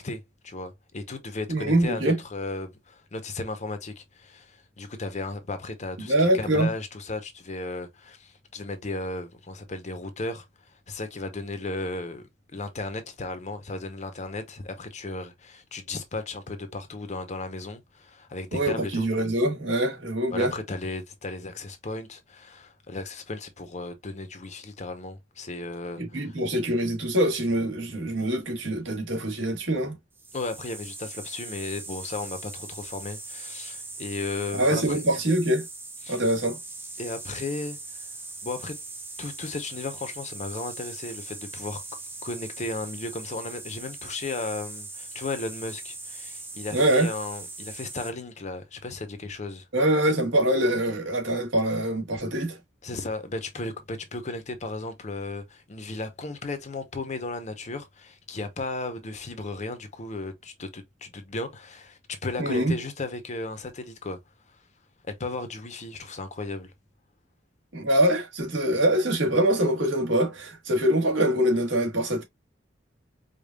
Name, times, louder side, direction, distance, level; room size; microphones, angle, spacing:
voice 1, 0.0-12.2 12.5-19.1 20.3-26.2 30.3-35.0 36.0-36.2 37.0-38.1 38.4-38.8 39.2-41.8 42.2-49.7 52.8-64.2 65.1-66.7, left 2 dB, 40° left, 0.7 m, -35 dB
voice 2, 1.5-2.2 6.0-6.7 18.5-20.5 26.0-30.0 34.5-35.6 36.1-36.6 46.7-47.1 49.7-52.6 62.4-62.7 67.7-72.2, right 1 dB, 75° right, 1.4 m, -24 dB
sound 1, 30.1-48.1, right 3 dB, 10° right, 0.7 m, -40 dB
5.1 x 2.3 x 2.2 m
head